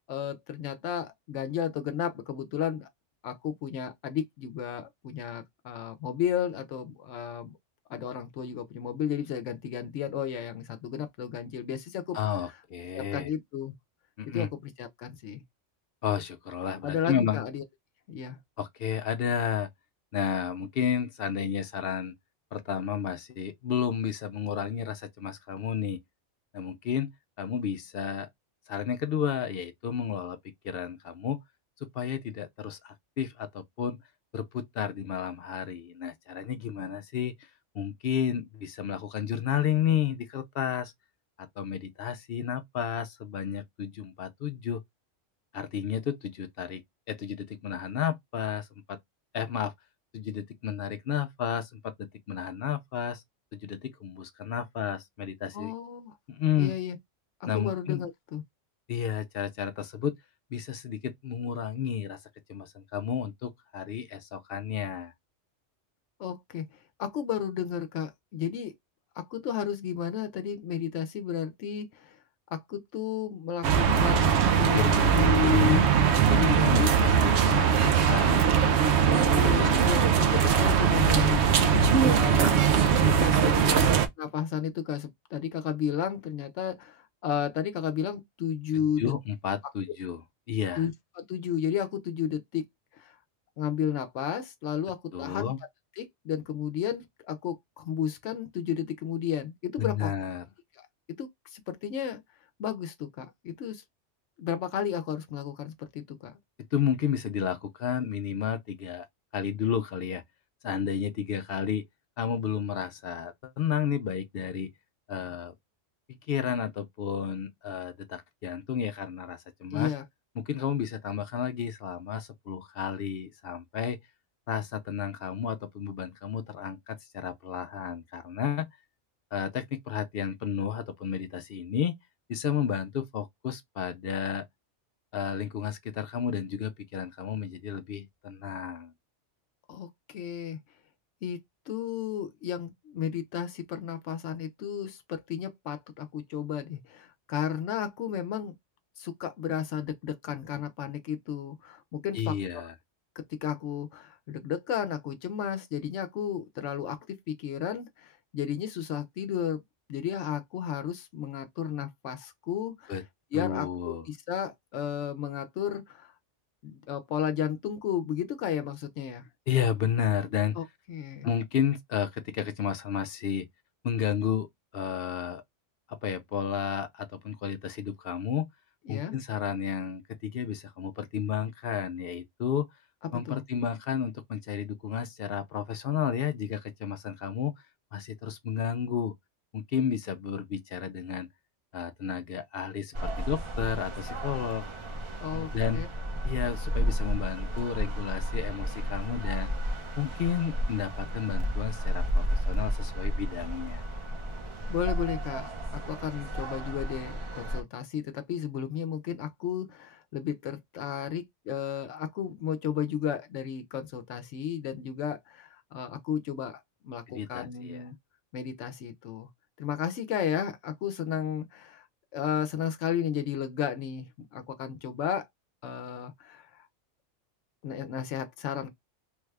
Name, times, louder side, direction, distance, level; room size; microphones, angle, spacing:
voice 1, 0.1-2.9 3.2-7.6 7.9-12.2 12.5-12.6 12.9-13.7 14.3-15.4 16.8-17.6 18.1-18.4 55.5-56.2 56.6-57.0 57.4-58.4 66.2-68.7 69.2-72.2 72.5-75.8 76.4-76.9 79.1-81.5 82.0-83.0 83.4-83.9 84.2-89.1 90.8-92.6 92.9-93.2 93.6-95.5 96.0-100.1 100.8-100.9 101.2-102.2 102.6-103.8 104.4-106.4 119.7-120.0 139.7-140.6 141.2-141.4 141.7-148.5 149.0-152.6 153.2-159.6 159.9-163.0 163.3-166.1 166.6-169.3 170.6-171.3 178.9-179.1 183.1-183.4 195.2-195.9 204.7-217.9 218.3-219.3 219.6-221.9 222.1-225.3 225.6-226.7 227.6-228.7, left 9 dB, 85° left, 0.9 m, -33 dB
voice 2, 12.1-13.3 14.2-14.5 16.0-17.4 18.6-19.7 20.1-22.1 22.5-26.0 26.5-27.1 27.4-28.3 28.7-31.4 31.8-34.0 34.3-37.4 37.7-40.9 41.4-44.8 45.5-46.8 47.1-49.0 49.3-49.7 50.1-53.2 53.5-55.7 56.3-56.7 57.5-58.0 58.9-60.2 60.5-62.2 62.5-65.1 74.7-75.9 76.3-78.5 82.9-83.9 88.7-90.2 90.5-90.9 95.1-95.6 99.8-100.4 106.6-109.1 109.3-110.2 110.6-111.8 112.2-114.7 115.1-115.5 116.3-119.9 120.4-124.0 124.5-128.7 129.3-132.0 132.3-134.5 135.1-138.9 152.2-152.7 162.9-163.0 163.3-164.1 169.5-170.5 171.2-173.5 173.8-174.5 174.7-175.4 175.9-178.5 178.9-182.7 183.1-187.5 187.9-189.1 189.5-191.3 191.7-194.6 195.3-195.8 196.2-199.5 200.0-203.8 217.1-217.8, left 8 dB, 65° left, 0.7 m, -32 dB
sound 1, 73.6-84.1, right 7 dB, 70° right, 0.9 m, -21 dB
sound 2, 192.9-207.6, equal, 30° right, 0.6 m, -32 dB
3.4 x 2.3 x 3.2 m
omnidirectional pair, 1.2 m